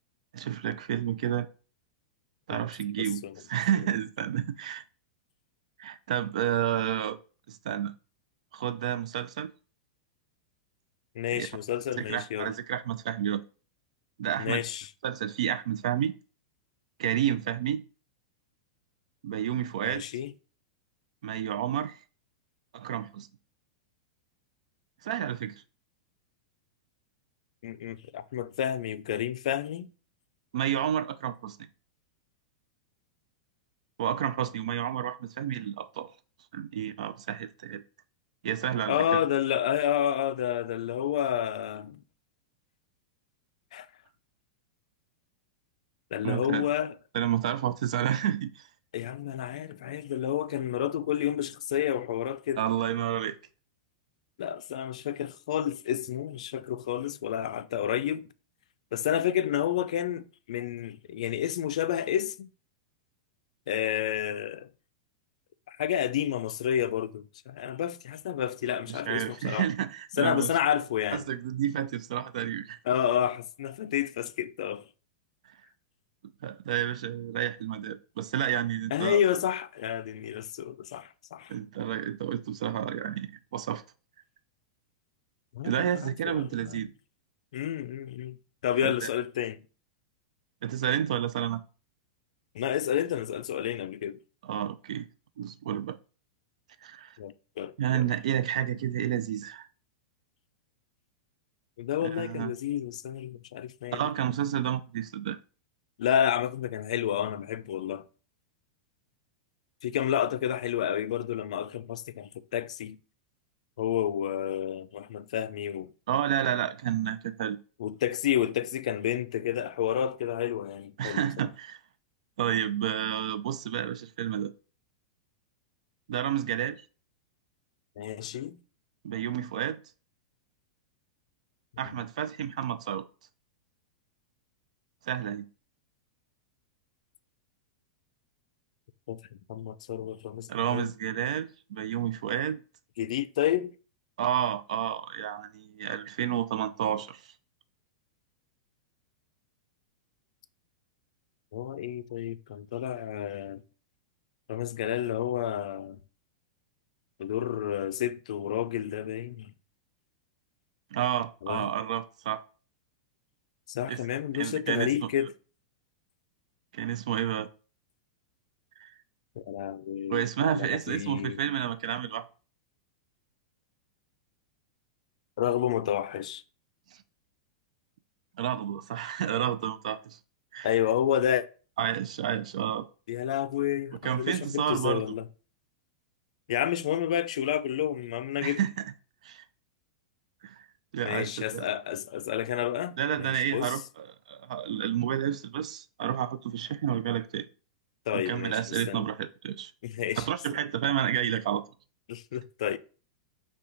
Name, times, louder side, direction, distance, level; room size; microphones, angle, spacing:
voice 1, 0.3-1.5 2.5-3.2 3.5-4.8 5.8-7.2 7.5-7.9 8.5-9.5 11.3-11.5 12.0-13.4 14.2-14.6 15.0-16.1 17.0-17.8 19.2-20.0 21.2-22.0 22.7-23.3 25.0-25.5 30.5-31.6 34.0-36.1 36.5-37.8 38.4-39.2 46.2-46.7 47.1-48.6 52.6-53.4 68.9-70.5 71.1-72.8 76.4-79.2 81.5-83.8 85.6-86.9 88.8-89.1 90.6-91.6 94.4-95.1 95.4-96.0 96.8-97.2 97.8-99.7 102.0-102.5 103.9-105.4 116.1-117.6 121.0-121.8 122.4-124.5 126.1-126.8 129.0-129.8 131.8-133.0 135.1-135.5 140.5-142.6 144.2-147.2 160.9-162.5 163.9-164.0 164.3-165.1 166.7-167.5 168.8-168.9 170.1-172.3 178.4-180.2 180.5-180.7 181.8-182.9 184.0-185.0 188.4-188.8 189.2-189.4 190.4-190.7 190.9-191.7 193.0-197.5 198.1-199.7 200.2-201.6, right 10 dB, 80° right, 0.4 m, -30 dB
voice 2, 11.2-12.5 14.4-14.9 19.8-20.3 27.6-29.9 38.9-42.0 43.7-43.9 46.1-46.9 48.9-52.6 54.4-58.3 58.9-62.5 63.7-64.7 65.7-69.7 70.2-71.3 72.9-74.8 78.9-81.5 85.5-86.8 87.5-88.4 88.6-89.6 92.5-94.2 97.2-98.1 101.8-104.0 106.0-108.0 109.8-113.0 113.8-115.9 117.8-121.5 128.0-128.6 131.9-132.0 139.1-139.2 139.5-140.9 143.0-143.7 151.5-153.6 154.5-156.0 157.2-159.5 161.4-161.7 163.7-165.3 169.4-171.4 175.4-176.4 180.6-181.5 183.1-185.3 186.5-188.6 191.0-193.7 198.1-199.0 199.8-200.3 202.1-202.8, left 10 dB, 75° left, 0.4 m, -30 dB
5.6 x 2.3 x 3.9 m
supercardioid pair, 165°, 4 cm